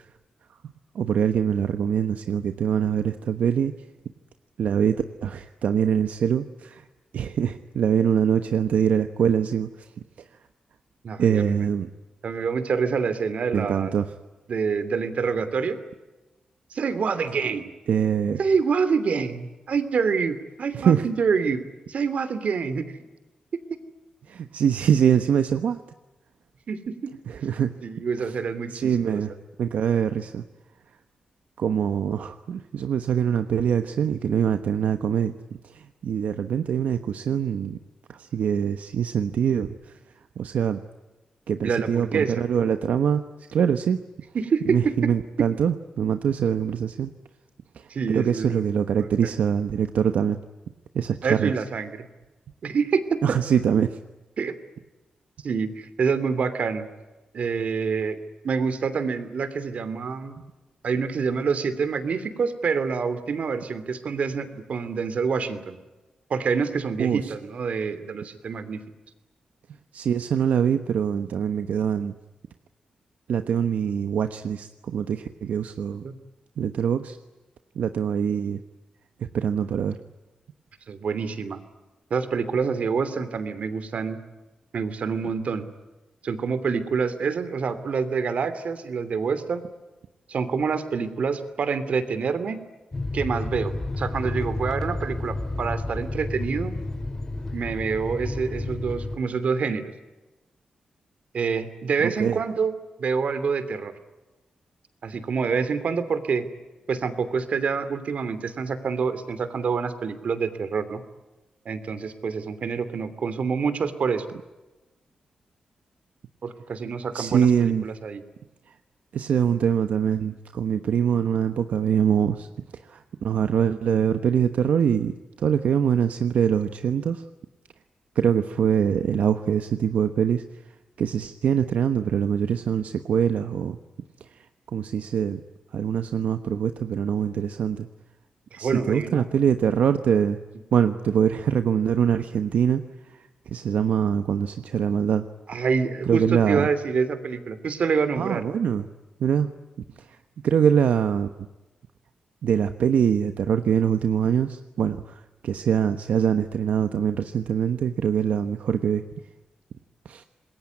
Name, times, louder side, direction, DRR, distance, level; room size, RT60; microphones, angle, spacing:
voice 1, 1.0-3.7 4.6-5.0 5.2-6.4 7.1-9.7 11.2-11.9 13.5-14.0 17.9-18.4 20.8-21.0 24.3-25.8 27.4-27.7 28.7-29.3 29.6-30.4 31.6-35.3 36.0-37.8 38.3-39.7 40.4-40.8 41.5-43.2 43.5-44.0 44.7-47.1 48.1-50.4 50.9-51.5 53.2-53.9 67.0-67.2 69.9-72.1 73.3-76.0 76.6-77.2 77.8-78.6 79.3-79.9 102.2-102.4 117.1-117.8 119.1-122.5 123.2-125.1 125.4-127.2 128.2-130.4 131.0-133.8 134.7-135.4 135.7-137.9 138.6-140.4 140.7-142.8 143.5-145.2 146.1-146.7 148.2-148.8 149.2-149.5 150.4-151.3 152.4-154.5 154.8-155.0 155.4-159.0 160.1-160.2, right 8 dB, 90° right, 9 dB, 1.1 m, -23 dB
voice 2, 11.0-11.7 12.2-13.9 14.5-15.8 16.7-17.7 18.4-21.6 21.9-22.9 23.7-23.8 26.7-27.1 27.8-29.2 41.6-42.4 44.3-45.1 45.4-45.5 47.9-48.6 49.0-49.4 51.2-52.1 52.6-53.4 54.4-54.5 55.4-56.9 57.3-58.2 58.4-60.3 60.8-65.8 66.3-68.8 75.9-76.1 80.9-81.6 82.1-84.2 84.7-85.7 86.2-89.6 90.3-92.6 93.1-96.8 97.5-99.9 101.3-103.9 105.0-106.4 106.9-111.0 111.6-114.2 116.4-118.2 138.5-139.3 145.5-148.4, right 5 dB, 65° right, 13 dB, 2.9 m, -27 dB
sound 1, 92.9-99.2, left 2 dB, 25° left, 4.1 m, -31 dB
27.0 x 21.0 x 9.6 m, 1.1 s
wide cardioid pair, 105°, 2 cm